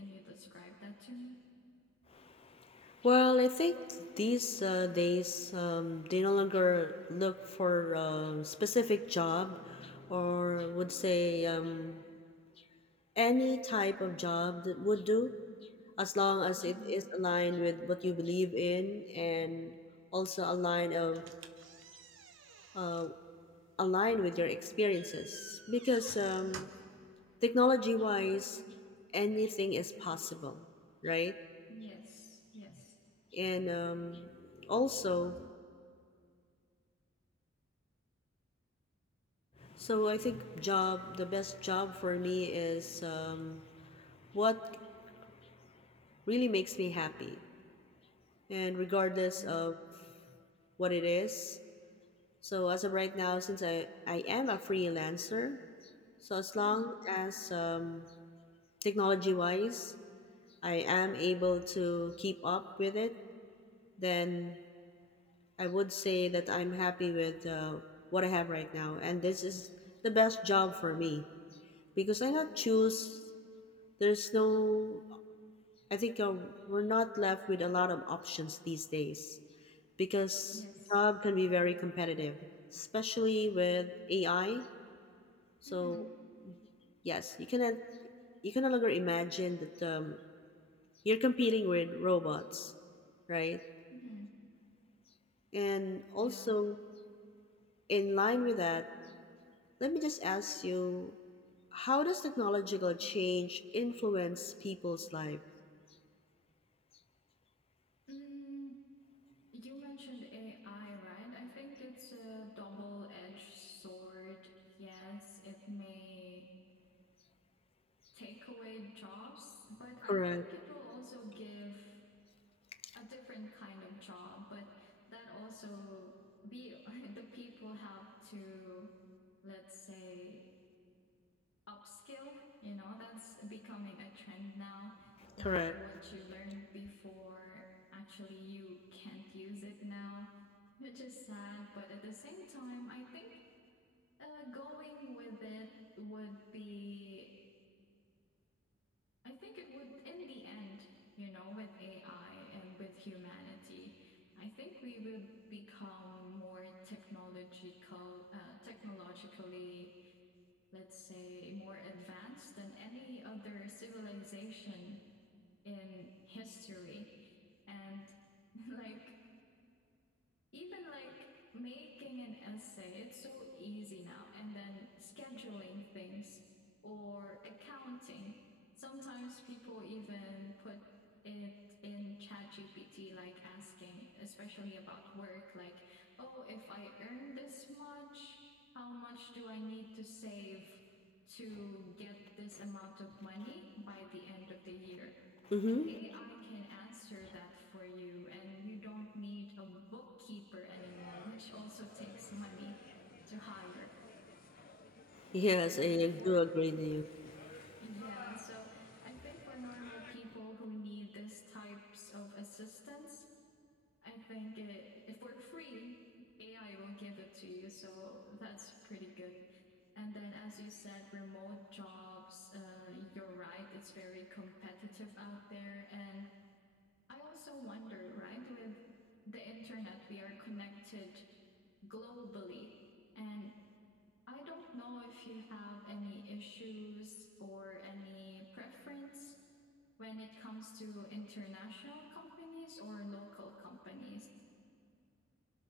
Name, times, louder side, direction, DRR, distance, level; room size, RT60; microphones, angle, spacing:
voice 1, 0.0-1.4 16.6-17.0 26.4-26.6 31.7-33.0 49.4-49.9 56.6-56.9 80.5-81.0 85.7-86.2 93.9-94.3 96.2-96.5 108.1-108.8 109.5-116.5 118.1-122.0 122.9-126.1 126.4-128.9 129.4-130.5 131.7-140.3 140.8-143.4 144.2-147.3 149.2-160.2 160.7-165.0 165.6-167.4 167.7-168.2 168.5-169.1 170.5-171.3 171.5-176.4 176.8-178.4 178.8-180.8 181.2-181.6 181.8-188.4 188.7-190.8 191.3-195.1 195.7-202.8 203.3-203.9 205.7-206.4 206.7-206.8 207.8-213.2 214.0-219.6 220.0-226.3 227.1-228.8 229.2-231.2 231.8-232.7 233.1-233.5 234.3-239.3 240.0-244.2, left 1 dB, 65° left, -3 dB, 2.2 m, -50 dB
voice 2, 2.1-12.0 13.2-15.3 16.0-19.7 20.1-21.3 22.7-23.1 23.8-26.7 27.4-28.6 29.1-30.7 31.0-31.3 33.3-35.5 39.7-44.1 44.3-45.1 46.3-47.4 48.5-49.7 50.8-51.6 52.4-55.6 56.3-58.1 58.8-59.9 60.6-63.1 64.0-64.6 65.6-67.8 68.1-69.7 70.0-71.2 72.0-73.2 74.0-75.0 75.9-79.4 80.0-80.6 80.9-82.4 82.7-84.6 85.7-86.0 86.5-86.6 87.0-87.8 88.4-90.2 91.0-92.7 93.3-93.6 95.5-96.8 97.9-98.8 99.8-101.1 101.7-105.4 120.1-120.4 135.4-135.7 195.5-195.9 205.3-207.1 207.3-207.8, left 3 dB, 30° left, 11 dB, 0.7 m, -33 dB
sound 1, 21.1-27.0, right 6 dB, 75° right, 1.2 m, -53 dB
sound 2, 200.7-210.1, left 4 dB, 45° left, 1.0 m, -56 dB
30.0 x 28.5 x 6.0 m, 2.3 s
head